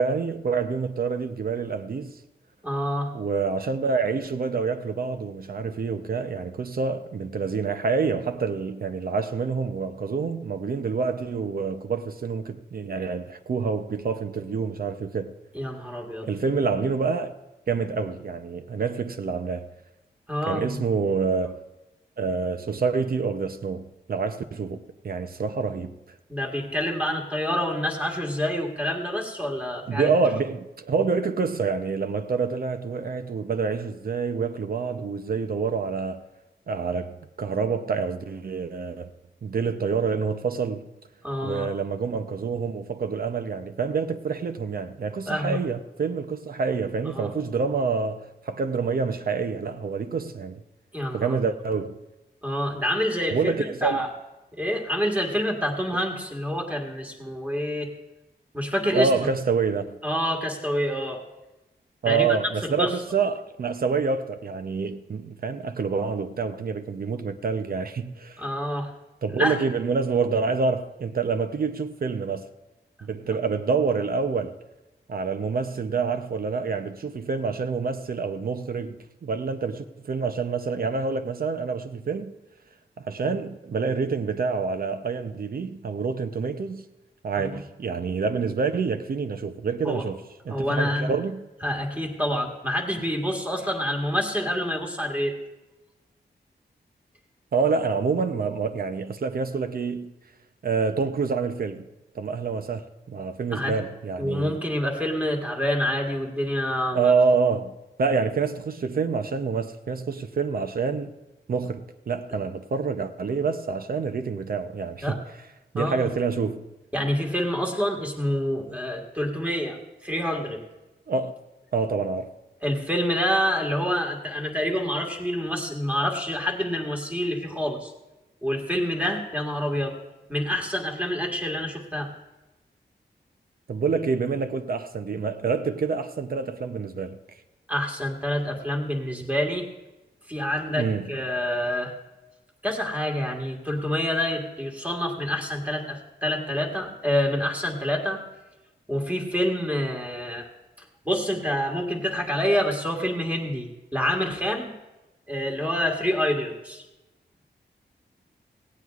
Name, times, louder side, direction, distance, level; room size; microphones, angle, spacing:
voice 1, 0.0-2.1 3.1-15.3 16.2-17.3 17.7-19.7 20.5-21.6 22.2-25.9 29.9-36.2 36.7-39.1 39.4-40.9 41.4-50.6 51.1-52.0 53.3-54.1 58.9-60.0 62.0-68.4 69.2-72.4 73.0-74.5 75.1-79.0 79.2-82.4 83.0-86.9 87.2-91.4 97.5-100.1 100.6-101.9 102.1-104.6 106.9-111.1 111.5-115.2 115.7-116.7 121.1-121.3 121.7-122.3 133.7-137.2 140.8-141.1, right 5 dB, 55° right, 0.7 m, -27 dB
voice 2, 2.6-3.1 15.5-16.3 20.3-20.8 26.3-30.1 41.2-41.7 45.3-45.6 47.1-47.3 50.9-51.4 52.4-54.1 54.6-57.9 58.5-59.1 60.0-61.2 62.1-62.3 62.8-63.0 68.4-68.9 69.3-69.6 87.4-87.5 89.8-90.0 90.5-91.1 91.6-95.4 103.5-103.7 104.2-107.1 115.0-115.2 115.8-116.1 116.9-120.6 122.6-127.9 128.4-130.0 130.3-132.1 137.7-139.7 140.3-141.9 142.6-148.2 148.9-150.5 151.0-154.7 155.3-156.8, equal, 10° right, 1.8 m, -27 dB
17.5 x 17.0 x 2.4 m
wide cardioid pair, 165°, 18 cm